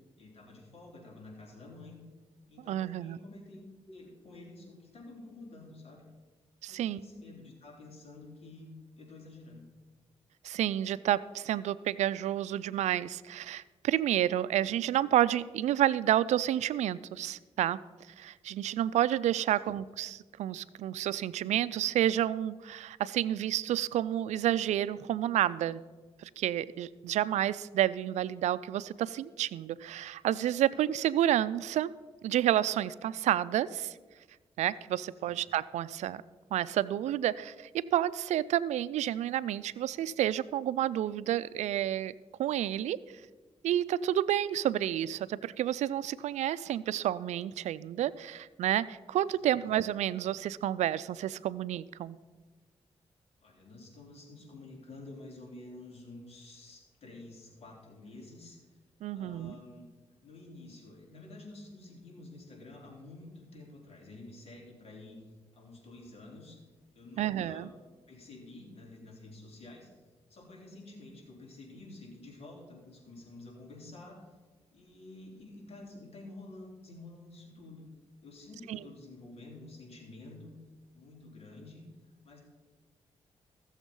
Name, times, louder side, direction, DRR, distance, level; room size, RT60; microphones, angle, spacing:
voice 1, 0.2-2.0 2.5-6.1 6.7-9.6 19.6-19.8 35.2-35.3 49.4-49.6 53.4-58.6 59.1-59.9 60.2-65.2 65.5-66.6 66.9-67.7 68.1-69.9 70.3-74.2 74.7-77.9 78.2-80.6 80.9-81.9 82.2-82.4, left 2 dB, 60° left, -1 dB, 3.9 m, -50 dB
voice 2, 2.7-3.2 6.6-7.0 10.4-17.8 18.2-25.8 26.2-31.9 32.2-34.0 34.6-36.2 36.5-42.1 42.4-43.0 43.6-52.2 59.0-59.6 67.2-67.7 78.7-78.8, right 12 dB, 90° right, 17 dB, 0.4 m, -30 dB
15.5 x 7.1 x 5.4 m, 1.3 s
cardioid pair, 65°, 11 cm